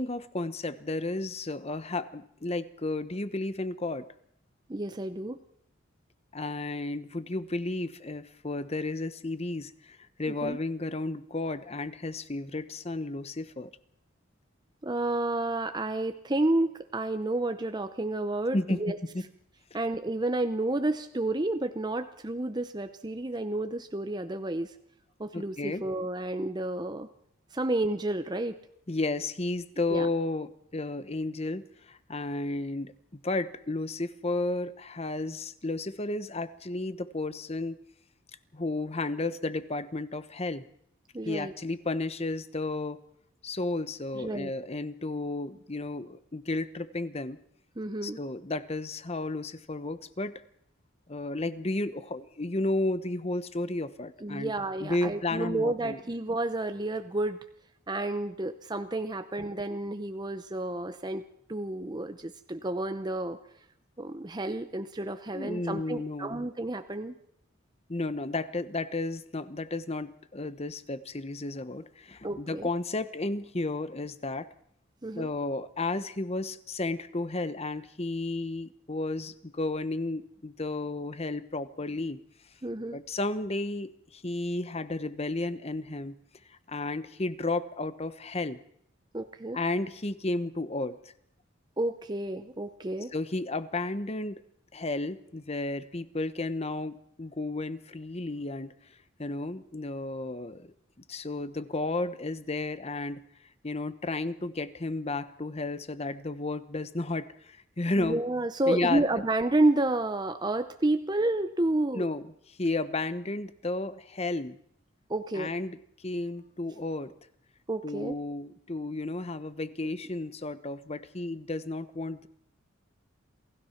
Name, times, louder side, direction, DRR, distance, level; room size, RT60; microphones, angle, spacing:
voice 1, 0.0-4.1 6.3-13.7 18.5-19.2 25.3-25.8 28.9-37.8 38.5-40.6 41.2-43.0 43.4-47.4 48.0-50.3 51.1-54.5 54.8-56.0 65.3-66.5 67.9-74.5 75.1-82.2 82.9-86.2 86.5-88.6 89.5-91.0 93.1-94.4 94.7-98.7 99.2-100.7 101.1-103.2 103.6-108.2 108.7-109.0 111.9-112.2 112.6-114.6 115.3-115.8 116.0-117.1 117.8-122.3, left 2 dB, 30° left, 13 dB, 1.0 m, -33 dB
voice 2, 4.7-5.4 10.4-10.6 14.8-19.0 19.7-24.7 25.2-27.1 27.5-28.6 29.9-30.1 41.1-41.5 44.1-44.5 47.8-48.2 54.2-57.4 57.9-63.4 64.0-67.1 72.2-72.7 75.0-75.3 82.6-83.0 89.1-89.6 91.8-93.1 108.0-112.0 115.1-115.5 117.7-118.1, right 2 dB, 20° right, 8 dB, 0.8 m, -30 dB
27.5 x 16.0 x 5.9 m, 0.71 s
head